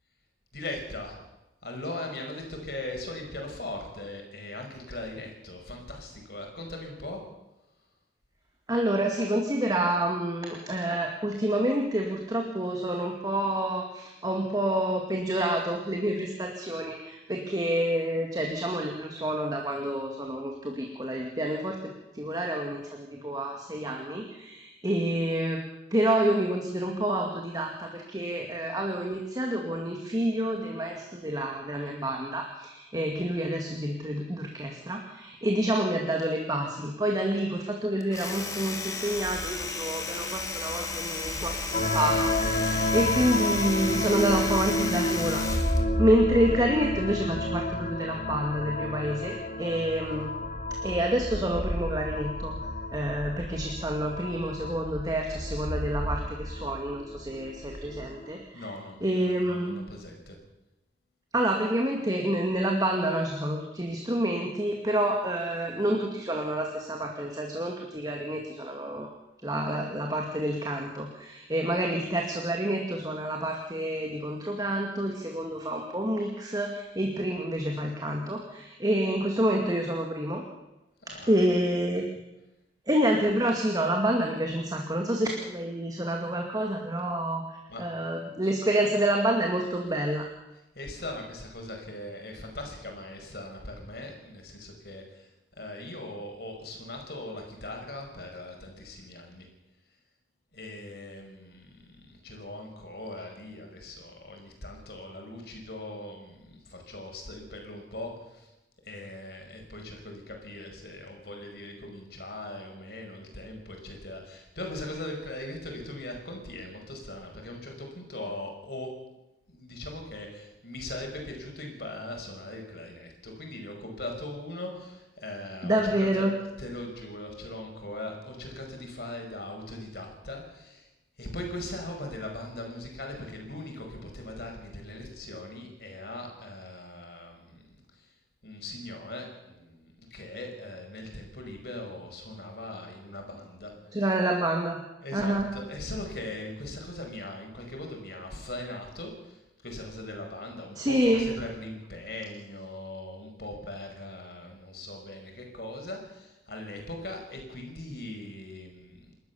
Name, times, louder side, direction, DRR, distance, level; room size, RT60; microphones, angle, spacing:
voice 1, 0.5-1.2 1.6-7.2 58.5-60.4 81.0-81.5 87.7-87.8 90.8-95.3 95.6-99.5 100.5-108.5 108.8-118.9 119.5-126.3 126.6-130.9 131.2-138.1 138.4-144.1 145.0-159.1, left 1 dB, 60° left, 2 dB, 5.4 m, -40 dB
voice 2, 8.7-25.6 25.9-45.4 46.0-50.3 50.8-52.6 52.9-58.7 59.0-59.8 61.3-69.1 69.4-80.4 81.3-82.0 82.9-87.4 87.8-90.3 125.6-126.4 143.9-144.8 145.1-145.5 150.8-151.3, right 1 dB, 20° right, 2 dB, 2.2 m, -28 dB
Domestic sounds home sounds, 38.0-45.9, left 3 dB, 20° left, 1.8 m, -34 dB
sound 1, 39.1-58.0, equal, 45° right, 7.1 m, -36 dB
sound 2, 41.7-58.3, left 2 dB, 40° left, 1.1 m, -32 dB
28.5 x 13.0 x 7.0 m, 0.97 s
head